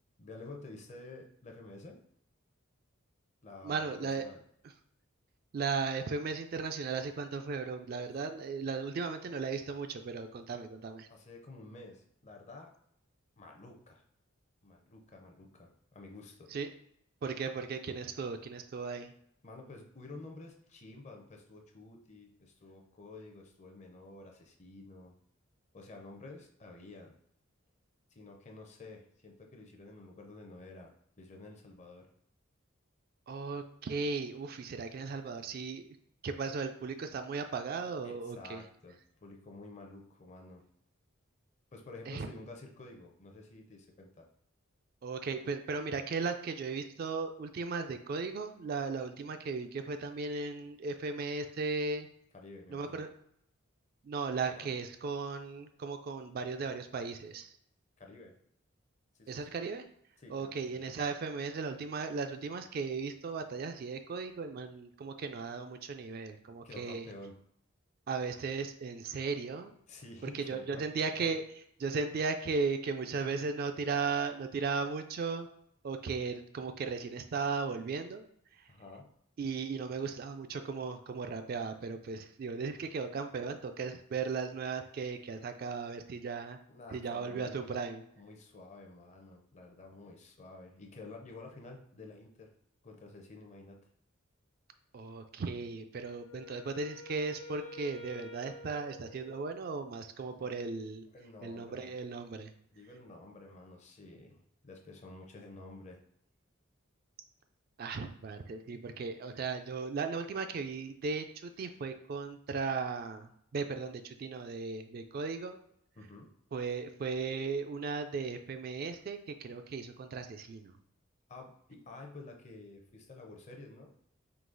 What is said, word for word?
¿Ve Alejo, te viste la F M S? La Mano, la, internacional. la F M S Internacional, ¿hace cuánto fue, bro? La verdad, eh, la, últimamente no la he visto mucho, pero contame, contame. Hace como un mes. La verdad, maluca. Maluca, maluca. A mi gusto. ¿Sí? ¿Por qué? ¿Por qué? ¿Quién estuvo? ¿Quién estuvo ahí? Mano, pues hubieron nombres chimbas. Pues estuvo Chuti, estuvo Código, estuvo El Menor, Asesino. O sea, nombres habían. Sino que no sé. Siento que lo hicieron en un lugar donde no era. Lo hicieron en El Salvador. Ok, uf, ¿y será que en El Salvador sí? ¿Qué pasó? ¿El público está muy apagado o, o qué? Exacto. Publicó muy maluco, mano. Pues por ejemplo, salió un Gacir Código. No sé si te diste cuenta. Ok, pe- pero mira que las que yo he visto últimas de código, la, la última que vi que fue también en F M S, Caribe, me no me acuerdo, imagino. no, la que es con, como con varios de varios países. Caribe. Sí, ¿Esa sí. es Caribe? Sí, creo Ok, que en sí. esa F M S, la última, las últimas que he visto batallas así de código, el man como que no ha dado mucho nivel, como Quedó que campeón. a veces en serio, Sí, porque yo, quedó yo sentía campeón. que, yo sentía que, que muchas veces no tiraba, no tiraba mucho, o que como que recién estaba volviendo, Ajá. y, y no me gustaba mucho como, como rapeaba, pero pues digo, decir que quedó campeón, toca es ver las nuevas que, que ha sacado, a ver si ya, Nada, si ya quedó volvió a su muy, prime. muy suave, mano. La verdad, muy suave. Y quedó la- llegó a la final de la Inter contra Asesino, imagínate. Ok, pero entonces vos decís que es porque de verdad está, está siendo bueno o más como por el, El el nombre, nombre. el nombre. Digo el nombre, mano, sí. Les pesó mucho ese nombre. Ah, parce, sí, porque, o sea, yo la, la última que vi de Chuti fue contra, ve, perdón, de Chuti no, de, de Código, Ujú. fue, fue una de F M S que creo que hizo contra Asesino. Ah, y- ay, pues la que fuiste a la World Series, ¿no?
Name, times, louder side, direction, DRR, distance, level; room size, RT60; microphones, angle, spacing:
voice 1, 0.2-2.0 3.4-4.4 11.1-12.7 13.4-14.0 14.6-16.5 19.4-25.1 25.7-27.2 28.1-32.1 38.0-40.6 41.7-44.3 52.3-53.0 54.5-54.7 58.0-58.3 59.2-59.5 60.2-60.8 66.6-67.4 69.9-70.8 71.2-71.3 78.7-79.1 86.7-87.8 88.2-92.5 92.8-93.8 101.1-101.9 102.7-106.0 116.0-116.3 116.7-116.8 121.3-123.9, left 2 dB, 35° left, 2 dB, 0.6 m, -50 dB
voice 2, 3.6-4.3 5.5-11.1 16.5-16.7 17.2-19.1 33.3-35.8 36.2-38.6 42.1-42.3 45.0-52.1 52.7-53.1 54.0-57.5 59.3-59.8 60.3-67.1 68.1-69.7 70.2-71.4 71.8-75.5 75.8-78.2 78.5-78.7 79.4-86.6 86.9-88.0 94.9-101.0 101.4-102.5 107.8-115.6 116.5-120.8, right 4 dB, 45° right, 7 dB, 0.3 m, -36 dB
Wind instrument woodwind instrument, 96.0-99.9, left 2 dB, 70° left, 0.9 m, -49 dB
3.9 x 2.7 x 3.8 m, 0.71 s
head